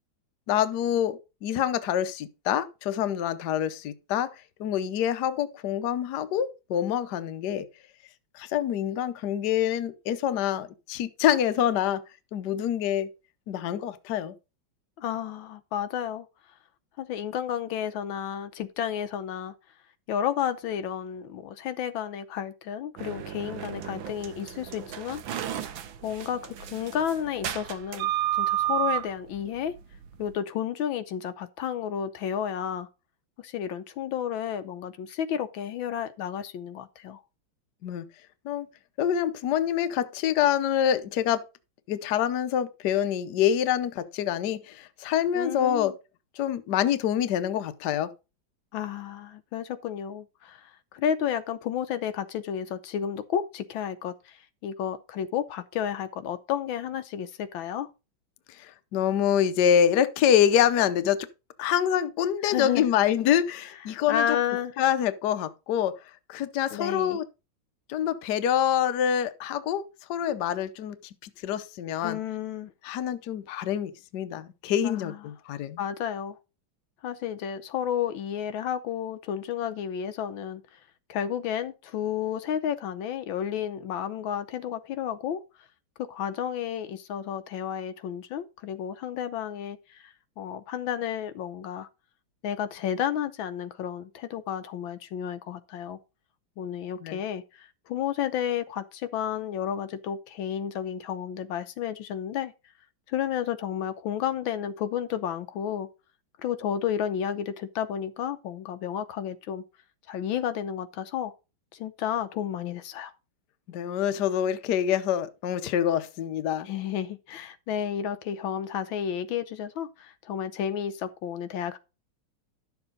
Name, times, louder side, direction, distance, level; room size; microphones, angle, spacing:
voice 1, 0.5-4.3 4.6-7.7 8.3-12.0 12.3-13.1 13.5-14.3 37.8-38.1 38.4-38.7 39.0-41.4 41.9-45.9 46.4-48.1 58.5-61.3 61.6-64.4 64.8-65.9 66.3-67.2 67.9-71.0 71.2-72.2 72.8-75.8 97.0-97.2 113.7-116.7, left 9 dB, 65° left, 1.3 m, -26 dB
voice 2, 15.0-16.3 17.0-19.5 20.1-25.6 26.0-28.1 28.4-29.7 30.2-32.9 33.4-37.2 45.3-45.9 48.7-57.9 62.4-62.9 64.1-64.7 66.7-67.2 72.0-72.7 74.8-75.2 75.8-76.4 77.0-80.6 81.1-85.4 86.0-91.9 92.4-96.0 96.6-102.5 103.1-105.9 106.4-109.6 110.1-111.3 111.7-113.1 116.7-121.8, left 9 dB, 85° left, 1.5 m, -32 dB
sound 1, 23.0-30.3, right 12 dB, 80° right, 1.6 m, -32 dB
11.5 x 7.1 x 3.9 m
omnidirectional pair, 2.1 m